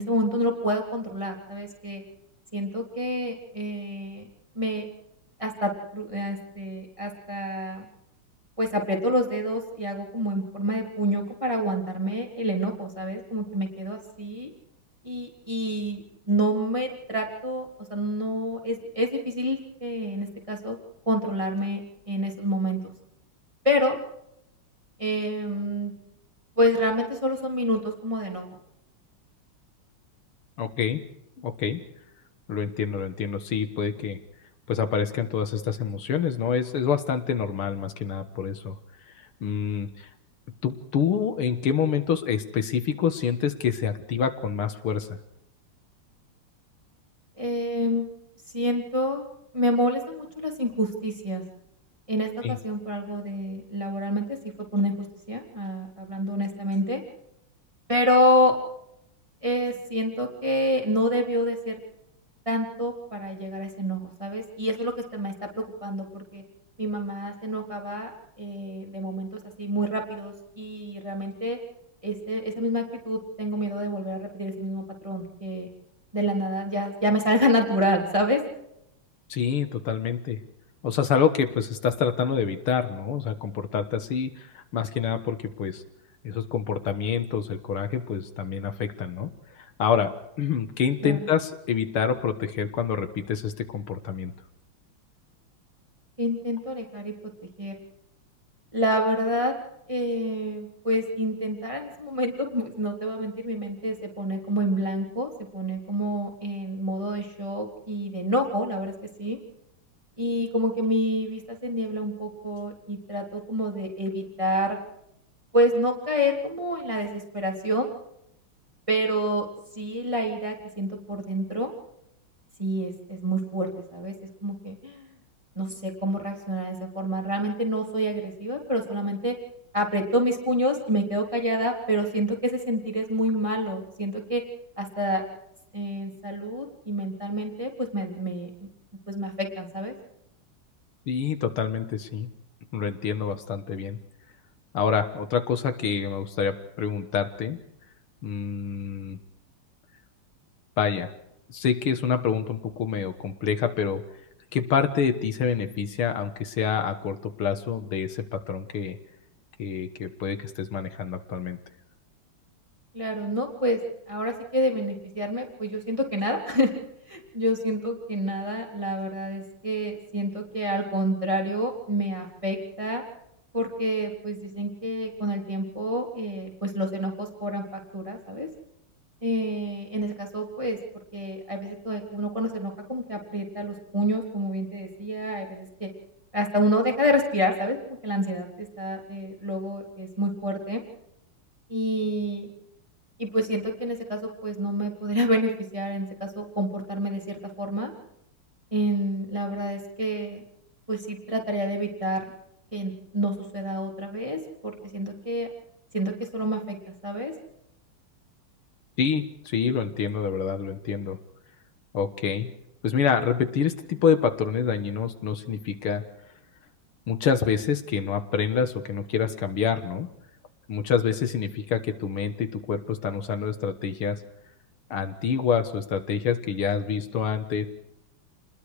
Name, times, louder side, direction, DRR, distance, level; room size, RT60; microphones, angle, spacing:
voice 1, 0.0-2.0 2.5-4.3 4.5-4.9 5.4-7.9 8.6-14.5 15.0-20.8 21.1-21.8 22.1-22.8 23.6-24.0 25.0-25.9 26.6-28.6 47.4-48.1 48.5-49.2 49.5-51.4 52.1-54.3 54.7-57.0 57.9-58.5 59.4-61.7 62.4-66.4 66.8-68.1 68.4-71.6 72.0-75.7 76.1-78.4 91.0-91.2 96.2-97.1 97.6-97.7 98.7-99.5 99.9-108.9 109.2-109.4 110.2-114.8 115.5-117.9 118.9-119.5 119.8-121.7 122.6-124.1 124.4-125.1 125.5-129.3 129.7-134.4 134.8-135.2 135.7-138.5 139.1-139.9 162.9-163.8 164.1-166.7 167.1-173.0 173.5-178.5 179.2-180.8 181.1-185.9 186.3-190.8 191.7-192.5 193.2-197.9 198.7-200.4 200.9-202.2 202.7-205.5 205.9-207.3, equal, 15° right, 0 dB, 3.4 m, -27 dB
voice 2, 30.6-31.0 31.4-31.8 32.5-34.2 34.7-38.8 39.2-40.1 40.6-45.2 52.4-52.6 79.3-80.4 80.8-85.8 86.2-89.3 89.6-90.1 90.4-94.4 141.1-142.3 142.7-144.0 144.7-147.6 148.2-149.2 150.8-151.1 151.5-154.0 154.5-159.0 159.6-161.6 209.0-211.2 211.9-212.5 212.8-216.0 217.1-220.1 220.7-224.2 224.9-227.7, left 7 dB, 80° left, 8 dB, 2.3 m, -27 dB
28.5 x 20.5 x 4.9 m, 0.79 s
omnidirectional pair, 2.4 m